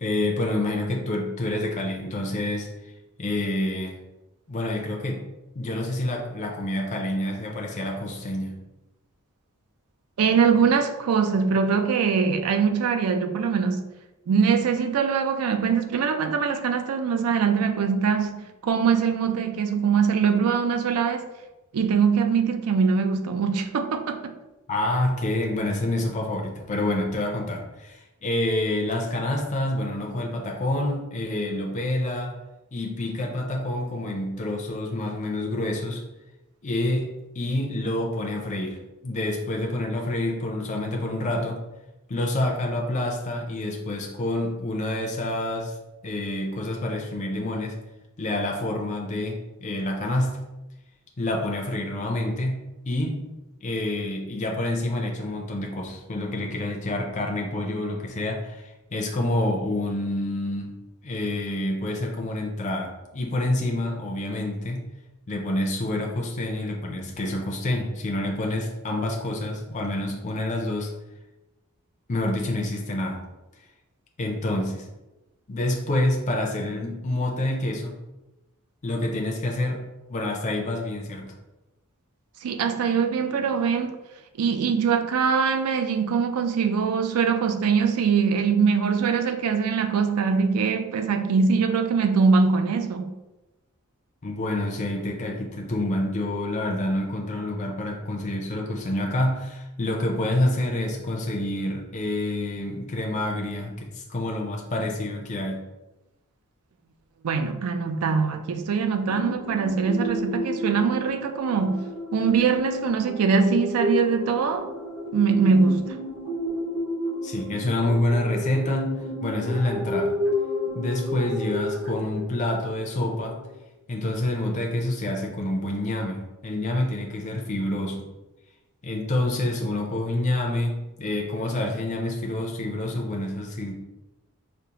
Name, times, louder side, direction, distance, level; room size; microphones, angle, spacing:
voice 1, 0.0-2.9 3.2-4.0 4.5-5.2 5.6-8.5 24.7-32.3 32.7-36.0 36.6-37.1 37.4-41.6 42.1-45.7 46.0-47.7 48.2-50.4 51.2-52.6 52.9-53.3 53.6-60.8 61.0-64.8 65.3-70.9 72.1-73.2 74.2-74.8 75.5-78.0 78.8-79.8 80.1-81.3 94.2-105.6 117.2-118.9 119.2-120.1 120.7-123.4 123.9-128.0 128.8-133.7, left 1 dB, 35° left, 0.4 m, -27 dB
voice 2, 10.2-13.8 14.3-21.3 21.7-24.3 82.4-83.9 84.4-93.2 107.2-114.7 115.1-116.0, right 5 dB, 85° right, 0.4 m, -22 dB
sound 1, 109.1-123.5, left 1 dB, 60° right, 1.0 m, -31 dB
4.9 x 2.0 x 2.8 m
head